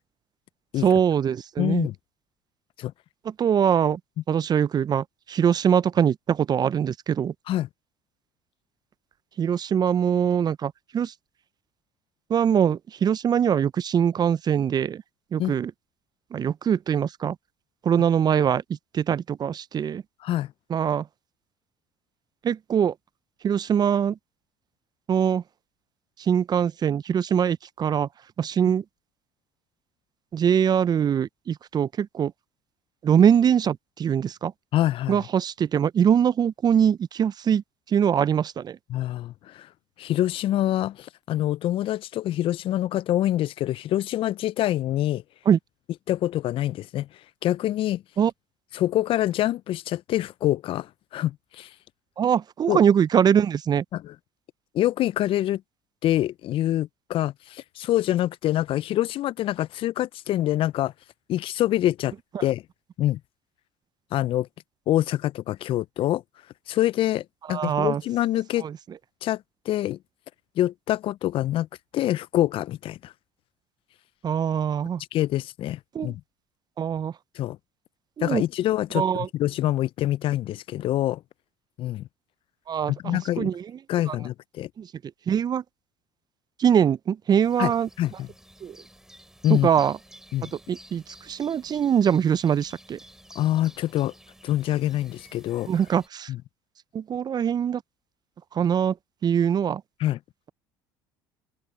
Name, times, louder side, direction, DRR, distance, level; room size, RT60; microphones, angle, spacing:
voice 1, 0.8-1.9 3.4-4.0 4.3-7.3 9.4-11.1 12.3-15.0 15.3-15.7 16.3-17.4 17.8-18.6 18.9-20.0 20.7-21.0 22.4-22.9 23.4-24.2 25.1-25.4 26.2-28.1 28.4-28.8 30.3-32.3 33.0-34.5 35.1-37.6 37.9-38.8 45.5-45.6 48.2-48.3 52.2-53.8 67.5-68.0 68.6-68.7 74.2-75.0 75.9-76.1 76.8-77.1 78.2-78.4 78.9-79.3 82.7-83.6 84.1-84.2 84.8-84.9 85.3-85.6 86.6-87.9 88.6-88.8 89.5-89.9 90.7-93.0 95.7-96.3 96.9-97.8 98.5-98.9 99.2-99.8, right 8 dB, 40° right, 0.7 m, -22 dB
voice 2, 1.6-1.9 2.8-2.9 7.5-7.7 15.4-15.6 20.2-20.5 34.7-35.2 38.9-39.7 40.0-45.2 46.1-47.1 47.4-48.0 48.7-51.7 52.7-52.8 53.9-54.1 54.7-55.6 56.0-60.9 61.3-62.1 62.4-62.6 63.0-63.2 64.1-64.5 64.9-66.2 66.7-68.6 69.2-70.0 70.6-71.7 71.9-73.1 75.1-76.2 77.3-77.6 78.2-81.2 81.8-82.1 82.9-83.5 83.9-84.7 87.6-88.3 89.4-89.7 90.3-90.5 93.3-94.1 94.4-95.7 96.3-96.4 100.0-100.2, left 13 dB, 55° left, 0.7 m, -25 dB
sound 1, 87.4-96.1, right 1 dB, 5° right, 5.1 m, -51 dB
open air
hypercardioid pair, 65°, 11 cm